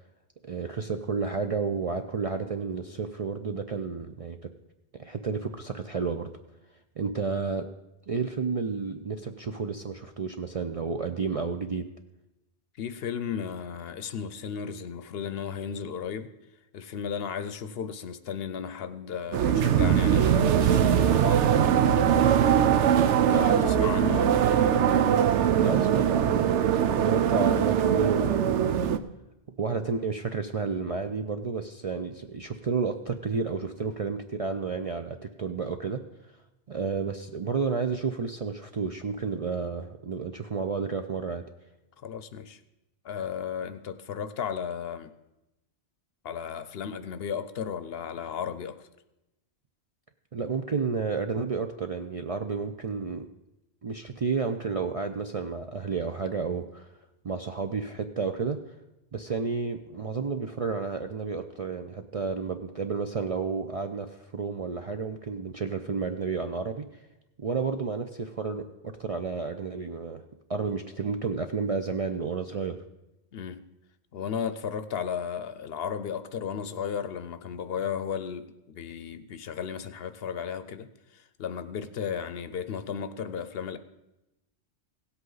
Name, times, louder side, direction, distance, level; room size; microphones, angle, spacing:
voice 1, 0.4-4.5 4.9-6.3 7.0-7.7 8.1-11.9 25.5-28.8 29.6-36.0 36.7-41.4 50.3-53.3 53.8-56.9 57.2-58.6 59.1-66.8 67.4-70.2 70.5-72.8, right 5 dB, 50° right, 0.4 m, -31 dB
voice 2, 12.8-16.3 16.7-22.3 23.1-24.5 42.0-42.6 43.0-45.1 46.2-48.8 73.3-73.6 74.1-80.9 81.1-83.8, left 7 dB, 65° left, 0.8 m, -34 dB
sound 1, 19.3-29.0, right 9 dB, 85° right, 0.9 m, -22 dB
17.0 x 8.1 x 3.9 m
omnidirectional pair, 1.2 m